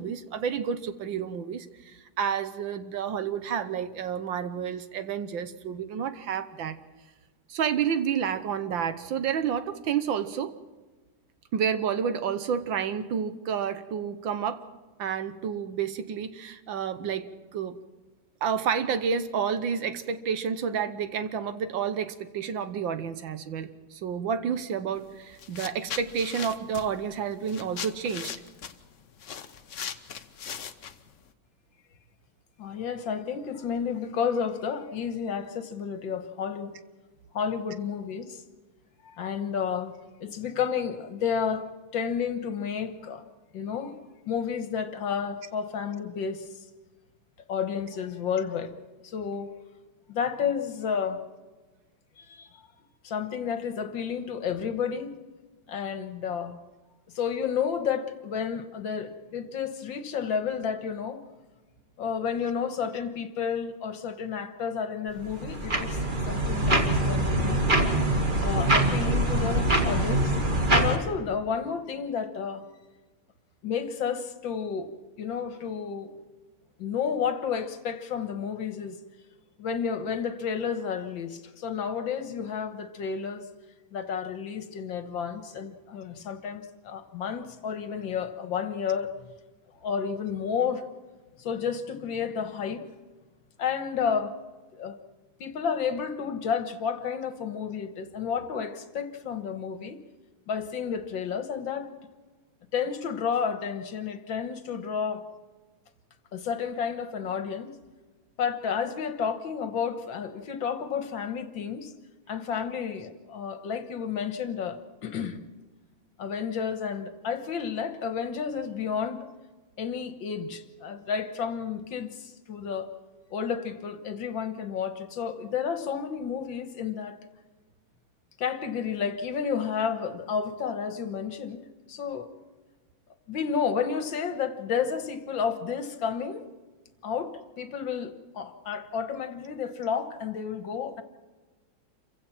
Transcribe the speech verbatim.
movies, a very good superhero movies, as uh, the Hollywood have, like uh, Marvels, Avengers. So we do not have that. So I believe we lack on that. So there are a lot of things also where Bollywood also trying to uh, to come up and to basically uh, like uh, uh, fight against all these expectations so that they can come up with all the expectation of the audience as well. So what do you say about the expectation of the audience has been also changed? Uh, yes, I think it's mainly because of the easy accessibility of Hollywood, Hollywood movies, and uh, it's becoming they are tending to make uh, you know movies that are for family based audiences worldwide. So that is uh, something that is appealing to everybody, and uh, so you know that when the it has reached a level that you know uh, when you know certain people or certain actors are in that movie, it is something that is going to be uh, appealing to the audience. And also the one more thing that uh, makes us to you know to know what to expect from the movies is when you when the trailers are released. So nowadays you have the trailers that are released in advance, and uh, sometimes uh, months or even year one year or even more, so just to create the hype. And uh, uh, people are able to judge what kind of a movie it is and what to expect from the movie by seeing the trailers, and that tends to draw attention, it tends to draw a certain kind of an audience. But as we are talking about, uh, if you talk about family themes and family, uh, like you mentioned, uh, Avengers, and I feel that Avengers is beyond any age, uh, right from kids to the older people, everyone can watch it. So there are so many movies in that category. Like even you have Avatar, as you mentioned. So we know when you say that there's a sequel of this coming out, people will uh, automatically they flock and they will go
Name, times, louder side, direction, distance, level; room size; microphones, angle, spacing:
voice 1, 0.0-6.8 7.5-10.5 11.5-14.6 15.0-17.8 18.4-28.3, right 7 dB, 70° right, 1.7 m, -30 dB
sound 1, 25.0-25.1 25.4-31.3, left 7 dB, 50° left, 1.0 m, -39 dB
voice 2, 32.6-36.8 37.3-38.4 39.0-43.2 43.5-44.0 44.3-46.6 47.5-48.7 49.0-49.5 50.1-51.2 52.2-52.7 53.0-55.2 55.7-56.6 57.1-61.2 62.0-67.6 68.4-70.4 70.7-72.7 73.6-74.9 75.2-76.1 76.8-79.0 79.6-83.5 83.9-89.3 89.8-90.9 91.4-92.9 93.6-94.3 94.7-95.0 95.4-100.0 100.5-101.9 102.7-105.2 106.3-107.7 108.4-111.9 112.3-115.4 116.2-119.3 119.8-122.9 123.3-127.2 128.4-131.6 131.9-132.3 133.3-136.4 137.0-141.0, left 7 dB, 70° left, 2.0 m, -31 dB
sound 2, 65.2-71.0, right 1 dB, 25° right, 1.8 m, -24 dB
28.0 x 16.0 x 6.1 m
omnidirectional pair, 2.2 m